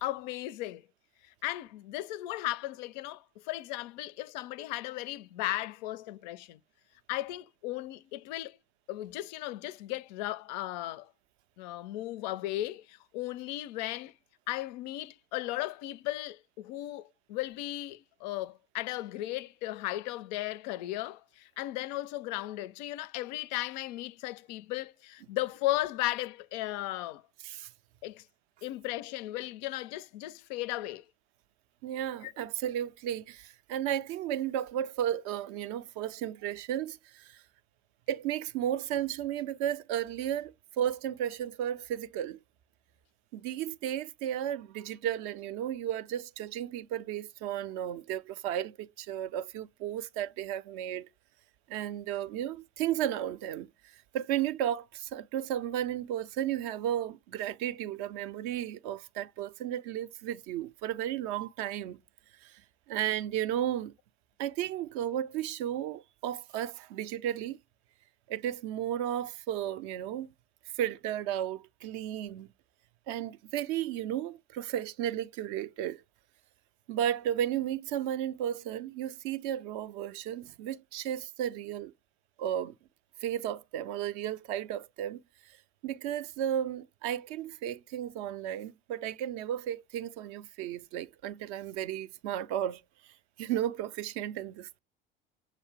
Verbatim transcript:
amazing. And this is what happens, like, you know, for example, if somebody had a very bad first impression, I think only it will uh, just, you know, just get ru- uh, uh, move away only when I meet a lot of people who will be uh, at a great height of their career, and then also grounded. So, you know, every time I meet such people, the first bad uh, ex- impression will, you know, just just fade away. Yeah, absolutely. And I think when you talk about first, um, you know, first impressions, it makes more sense to me because earlier first impressions were physical. These days they are digital, and you know, you are just judging people based on um, their profile picture, a few posts that they have made, and uh, you know, things around them. But when you talk to s- to someone in person, you have a gratitude, a memory of that person that lives with you for a very long time. And you know, I think uh, what we show of us digitally, it is more of uh, you know, filtered out, clean, and very, you know, professionally curated. But when you meet someone in person, you see their raw versions, which is the real um, face of them or the real side of them. Because um, I can fake things online, but I can never fake things on your face, like until I'm very smart or, you know, proficient in this.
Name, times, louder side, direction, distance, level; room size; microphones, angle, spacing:
voice 1, 0.0-0.8 1.4-6.6 7.1-8.6 8.9-11.1 11.6-14.1 14.5-27.2 28.0-28.2 28.6-31.0 32.2-32.3, left 16 dB, 50° left, 0.4 m, -36 dB
voice 2, 31.8-37.4 38.1-42.4 43.3-51.1 51.7-62.0 62.4-62.6 62.9-63.9 64.4-67.6 68.3-70.3 70.7-72.5 73.1-76.0 76.9-81.9 82.4-82.7 83.2-85.2 85.8-92.8 93.4-94.8, right 11 dB, 45° right, 0.4 m, -34 dB
6.6 x 2.6 x 3.0 m
figure-of-eight pair, 70°, 29 cm